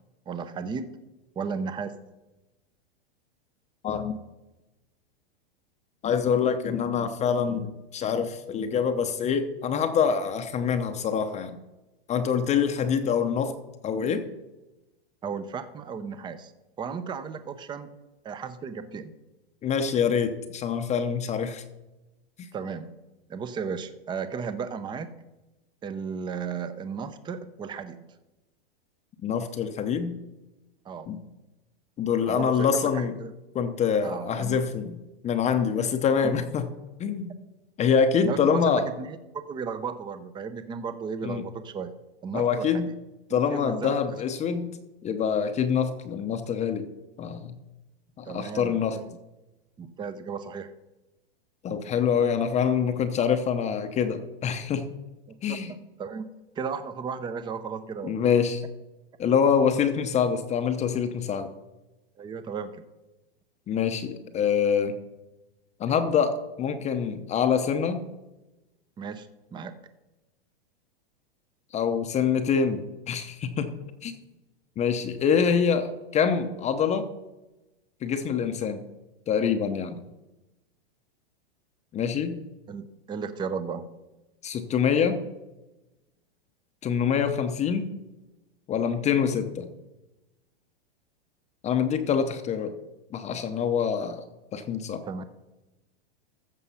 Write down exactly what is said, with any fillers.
ولا الحديد ولا النحاس؟ آه. عايز اقول لك ان انا فعلا مش عارف الاجابه، بس ايه انا هبدا اخمنها بصراحه يعني. أو انت قلت لي الحديد او النفط او ايه؟ او الفحم او النحاس. وانا ممكن اعمل لك اوبشن حذف اجابتين. ماشي يا ريت عشان انا فعلا مش عارف. تمام. بص يا باشا، آه كده هتبقى معاك ال- آه، النفط والحديد. النفط والحديد اه دول انا هو زي اللي ما قلت لك اصلا احنا. كنت اه هم. احذفهم من عندي، بس تمام. هي اكيد بس هو زي لك طالما اتنين برضه بيلخبطوا برضه، فاهمني؟ اتنين برضه ايه مم. بيلخبطوك شويه، هو النفط والحديد. اكيد طالما يبقى الذهب الذهب اسود. اسود يبقى اكيد نفط، لان النفط غالي. تمام، فاختار ممتاز. النفط. ممتاز، اجابه صحيحه. طب حلو قوي، انا فعلا ما كنتش عارف انا كده. تمام، كده واحده قصاد واحده يا باشا، اهو خلاص كده اهو. ماشي. اللي هو وسيلة مساعدة، استعملت وسيلة مساعدة. ايوه تمام كده. ماشي. أه أنا هبدأ ممكن أعلى سنة ماشي معاك. أو سنتين. ماشي. إيه هي كم عضلة في جسم الإنسان تقريبا يعني؟ ماشي. ال- ايه الاختيارات بقى؟ ستمية، تمنمية وخمسين، ولا ميتين وستة؟ أنا مديك تلات اختيارات عشان هو تخمين صح. تمام.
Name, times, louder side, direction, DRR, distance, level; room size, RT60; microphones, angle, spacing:
voice 1, 0.3-1.0 1.4-1.9 15.2-16.5 16.8-17.9 18.2-19.1 22.5-22.9 23.3-25.1 25.8-28.1 30.8-31.1 32.3-33.3 34.0-34.6 36.2-36.4 38.2-41.9 42.2-42.9 43.5-44.0 48.3-49.2 49.8-50.7 55.3-56.3 56.6-58.2 62.2-62.8 69.0-69.8 82.7-83.9 95.0-95.2, right 6 dB, 15° right, 12 dB, 0.7 m, -35 dB
voice 2, 3.8-4.2 6.0-11.6 12.1-13.6 13.8-14.2 19.6-21.6 29.2-30.2 31.1-31.2 32.0-33.1 33.5-35.0 35.2-36.6 37.0-37.3 37.8-38.9 41.2-41.4 42.3-42.9 43.3-44.7 45.0-46.9 47.2-47.5 48.2-49.0 51.6-54.9 55.4-55.7 58.0-58.6 59.2-61.5 63.7-65.0 65.8-68.0 71.7-73.7 74.0-74.1 74.8-77.1 78.0-78.9 79.3-80.0 81.9-82.4 84.4-85.2 86.8-87.9 88.7-89.7 91.6-92.7 93.1-94.2 94.5-95.0, left 7 dB, 20° left, 7 dB, 0.8 m, -25 dB
14.5 x 6.5 x 5.6 m, 1.0 s
hypercardioid pair, 130°, 31 cm